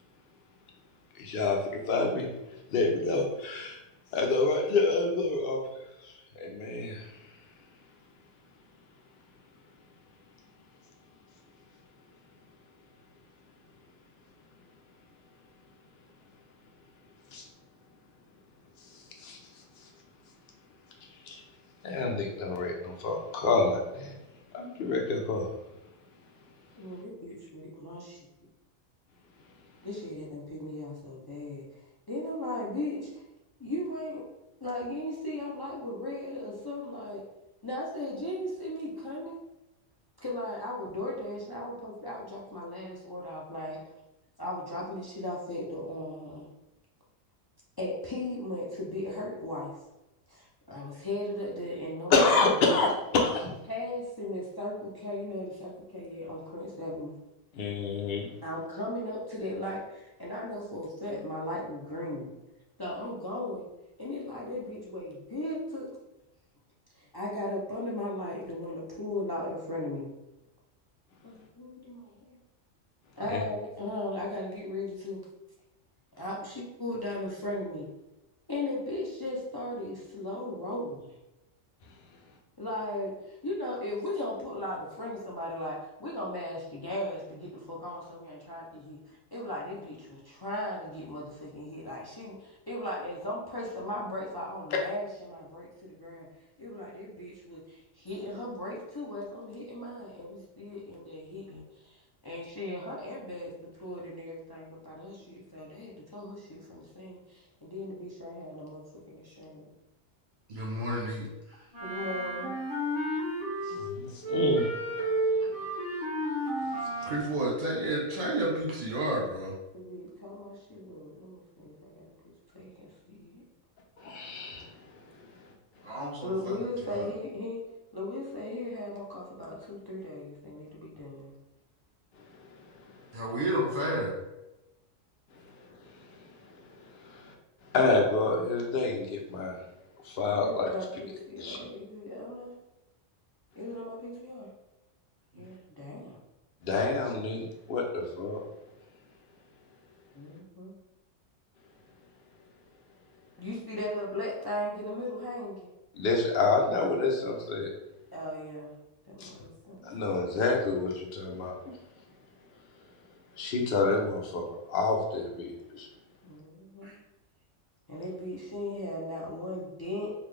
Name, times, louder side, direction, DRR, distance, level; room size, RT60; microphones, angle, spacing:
voice 1, 1.1-2.3 2.7-3.8 4.1-5.6 6.0-7.1 17.3-17.4 19.2-19.4 21.2-21.4 21.8-24.1 24.5-25.5 52.1-53.5 57.5-58.3 73.3-73.4 113.7-114.6 116.8-117.1 124.0-124.7 132.4-132.5 136.0-136.1 137.0-137.3 137.7-139.6 140.0-140.7 141.4-141.6 146.6-148.4 155.9-157.7 159.2-159.3 159.8-161.5 163.4-165.9, left 3 dB, 55° left, 1 dB, 0.8 m, -28 dB
voice 2, 26.7-28.3 29.8-31.8 32.1-33.2 33.6-34.3 34.6-37.2 37.6-39.4 40.2-43.8 44.4-46.5 47.8-49.7 50.3-52.5 53.7-57.1 58.4-62.3 62.8-63.7 64.0-65.9 66.9-70.1 71.2-72.4 73.2-75.2 76.2-77.9 78.5-81.1 82.6-96.3 96.6-109.7 111.8-112.5 117.5-117.6 119.7-122.1 122.5-123.4 126.2-127.6 127.9-131.3 140.4-142.5 143.5-144.5 145.3-146.2 150.1-150.8 153.4-155.7 158.1-158.8 159.1-159.9 166.2-166.9 167.9-170.1, left 1 dB, 30° left, -5 dB, 0.4 m, -37 dB
voice 3, 101.3-101.6 110.5-111.6 117.1-119.5 125.8-126.5 126.8-127.1 133.1-134.1 166.8-166.9, right 1 dB, 40° right, -3 dB, 1.0 m, -31 dB
Wind instrument woodwind instrument, 111.7-113.9 114.2-117.3, right 1 dB, 20° right, 1.3 m, -31 dB
3.9 x 2.4 x 3.2 m, 0.95 s
omnidirectional pair, 1.3 m